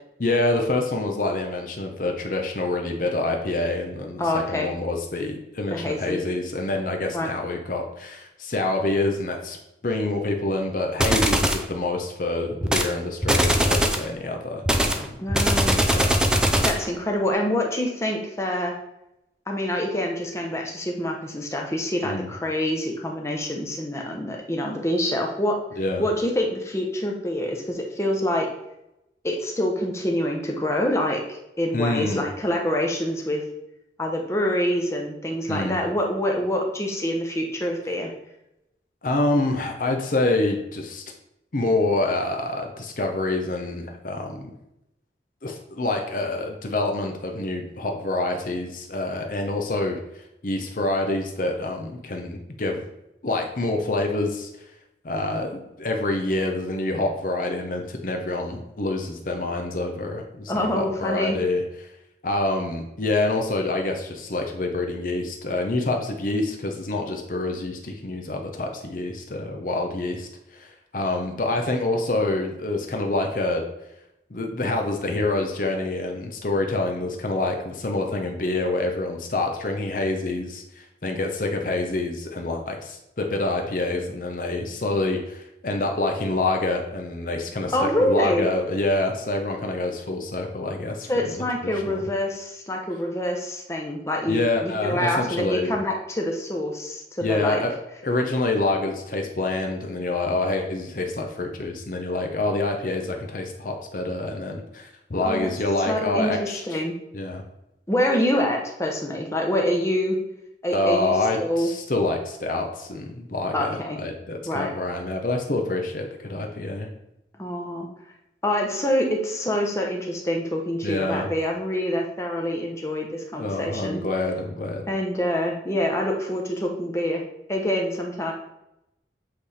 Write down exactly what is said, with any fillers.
Yeah, the first one was like the invention of the traditional really bitter I P A, and then the Oh, second one okay. was the The invention of hazy. hazies. And then I guess Right. now we've got sour beers, and that's bringing more people in. But hazies is the most for the beer industry as opposed to any other. Wow. That's incredible. And what do you think the, I mean, like, again, just going back to supermarkets and stuff, you see like the Mm. crazy combinations in the, on the, you know, on the beer shelf. What, Yeah. what do you think the future of beer is? Because it feels like it's still continuing to grow, like in ways like Mm. collaborations with other breweries and things like Mm. that. What, what, what do you see in the future of beer? Um, I'd say just more uh, discoveries and um, like uh, development of new hop varieties uh, and also yeast varieties that um, can give like more flavors. Uh, every year there's a new hop variety invented and everyone loses their minds over this new Oh, hop funny. variety. Um, yeah, and also I guess just selectively breeding yeast, uh, new types of yeast because it's not just brewer's yeast, you can use other types of yeast, uh, wild yeast. Um, but I think also it's kind of like a the, the how there's the hero's journey and storytelling. There's kind of like a similar thing in beer where everyone starts drinking hazies, then gets sick of hazies and like s- the bitter I P As, and then they slowly end up liking lager, and they kind of Oh, stick with really? lager. Yeah, so everyone kind of goes full circle, I guess, So from it's the like a traditional. reverse, like a reverse thing. Like you, Yeah, you go uh, out and then you come essentially. back to the source, to the Yeah, like, uh, originally lagers taste bland, and then you're like, oh, hey, these taste like fruit juice, and then you're like, oh, the I P As I can taste the hops better, and then oh, lagers you're that's like, so oh, actually, interesting. yeah. Where are you at personally? Like, where are you? Are, are you Oh, I still still like stouts and lager. okay? I, that's kind of Right. where I'm at, but I still appreciate the good I P A. Oh, oh, it's so it's so so interesting talking to you about Yeah. beer. I've really thoroughly enjoyed this Oh, I'm conversation, glad. I'm glad. and uh, yeah, I look forward to talking beer again sometime.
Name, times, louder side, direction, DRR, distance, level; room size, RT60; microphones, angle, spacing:
voice 1, 0.2-9.6 9.8-15.2 15.9-16.2 22.0-22.3 25.8-26.0 31.7-32.3 35.5-35.8 39.0-41.0 41.5-44.5 45.4-52.8 53.2-54.5 55.0-61.6 62.2-73.6 74.3-91.4 91.6-92.0 94.3-95.8 97.2-97.8 98.0-106.8 107.1-107.4 110.7-116.9 120.8-121.3 123.3-124.8, left 2 dB, 50° left, 3 dB, 0.7 m, -27 dB
voice 2, 4.2-4.7 5.7-6.2 7.1-7.3 15.2-15.7 16.6-18.7 19.5-25.6 26.0-28.5 29.2-33.4 34.0-38.1 60.5-61.4 87.7-88.5 91.1-97.6 105.2-105.5 105.9-106.9 107.9-110.2 110.6-111.1 111.4-111.7 113.5-114.0 114.4-114.7 117.4-117.9 118.4-124.0 124.9-127.2 127.5-128.3, left 1 dB, 15° left, 1 dB, 0.9 m, -26 dB
sound 1, 11.0-11.7 12.6-12.9 13.2-14.1 14.7-16.9, equal, 5° right, 0.4 m, -21 dB
7.7 x 3.3 x 4.2 m, 0.86 s
head